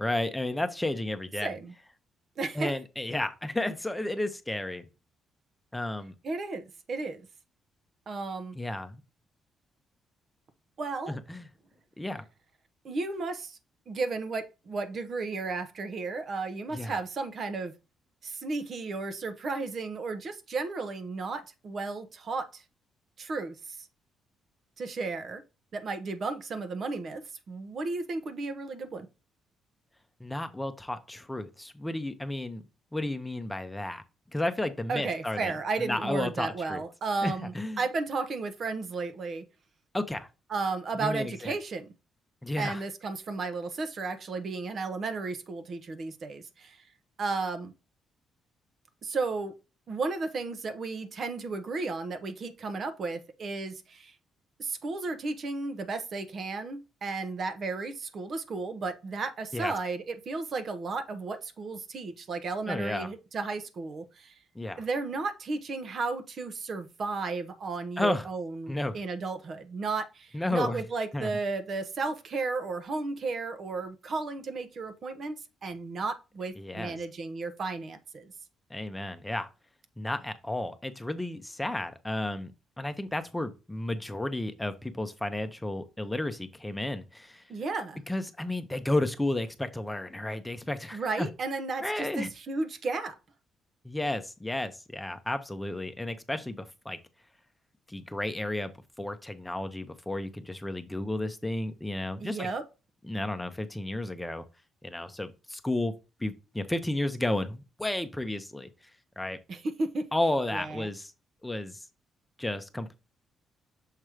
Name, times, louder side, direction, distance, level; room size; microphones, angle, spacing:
voice 1, 0.0-1.5 2.5-4.8 5.7-6.1 8.5-9.0 11.1-11.5 12.0-12.2 16.7-17.0 30.2-32.6 32.9-34.0 34.3-35.5 35.8-36.8 37.2-37.8 39.9-40.3 41.0-41.5 42.4-42.8 59.5-59.7 62.7-63.1 64.5-64.8 68.0-68.3 68.7-69.0 70.3-70.8 71.1-71.3 76.6-77.0 78.7-79.5 80.0-82.5 82.8-87.4 88.1-91.3 91.8-92.3 93.8-97.0 97.9-98.7 99.0-102.5 103.0-104.4 104.8-105.9 106.2-108.7 109.2-109.4 110.1-111.1 111.4-111.9 112.4-113.0, left 1 dB, 10° left, 0.8 m, -32 dB
voice 2, 1.4-1.7 2.4-2.7 6.2-7.2 8.1-8.6 10.8-11.2 12.8-13.6 13.9-17.7 18.2-22.6 23.2-23.9 24.8-25.4 25.7-29.1 34.9-39.4 40.5-41.9 42.6-46.8 47.2-47.7 49.0-49.5 49.9-54.1 54.6-64.4 64.8-75.4 75.6-78.3 87.5-88.0 90.9-93.2 102.2-102.6 109.5-110.1 110.5-110.9, right 3 dB, 50° right, 0.9 m, -34 dB
6.6 x 3.0 x 5.0 m
cardioid pair, 90°, 0 cm